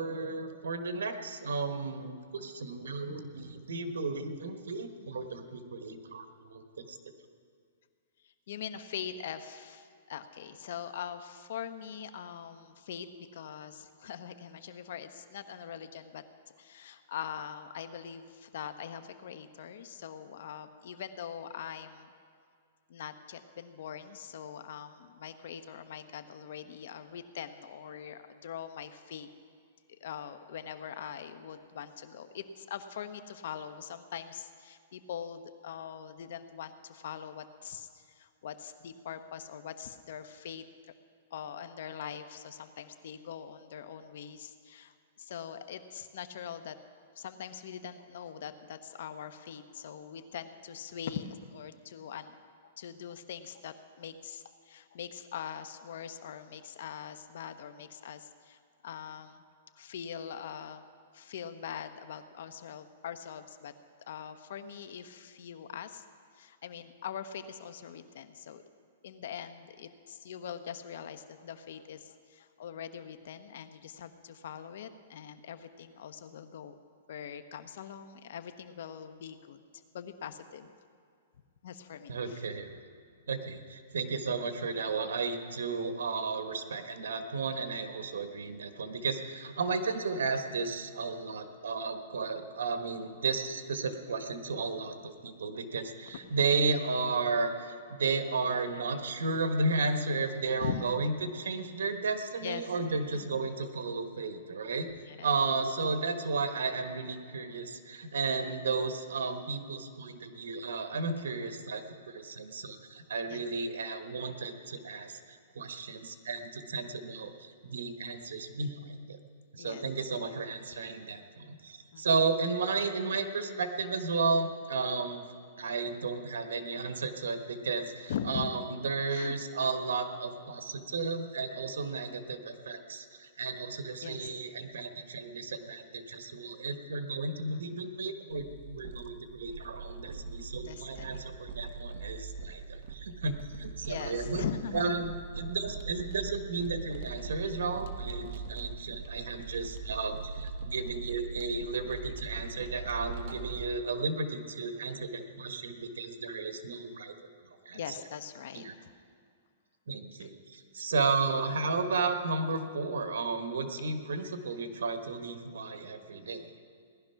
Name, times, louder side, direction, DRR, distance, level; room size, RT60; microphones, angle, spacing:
voice 1, 0.0-7.0 82.1-82.7 83.3-97.5 98.0-104.9 105.2-119.2 119.5-125.2 125.6-144.4 144.7-157.1 157.6-157.8 158.5-158.7 159.9-166.5, right 4 dB, 90° right, 7 dB, 1.4 m, -33 dB
voice 2, 8.2-13.1 13.3-16.2 16.6-22.1 22.9-29.3 30.0-40.6 41.3-46.8 47.1-52.4 52.8-59.4 59.7-60.8 61.1-63.7 64.1-66.0 66.3-68.6 69.0-76.7 77.1-79.6 79.9-80.7 81.6-82.4 96.1-96.4 100.6-101.1 102.4-103.3 105.0-105.3 110.9-111.2 113.3-113.4 119.6-119.8 121.9-122.1 128.1-128.6 129.1-129.3 134.0-134.4 137.5-137.7 140.6-141.2 143.8-145.0 157.7-158.9 160.2-160.3, left 8 dB, 65° left, 10 dB, 1.0 m, -42 dB
sound 1, 138.3-153.7, right 4 dB, 55° right, 1.1 m, -41 dB
18.0 x 11.5 x 5.8 m, 2.2 s
hypercardioid pair, 155°, 0 cm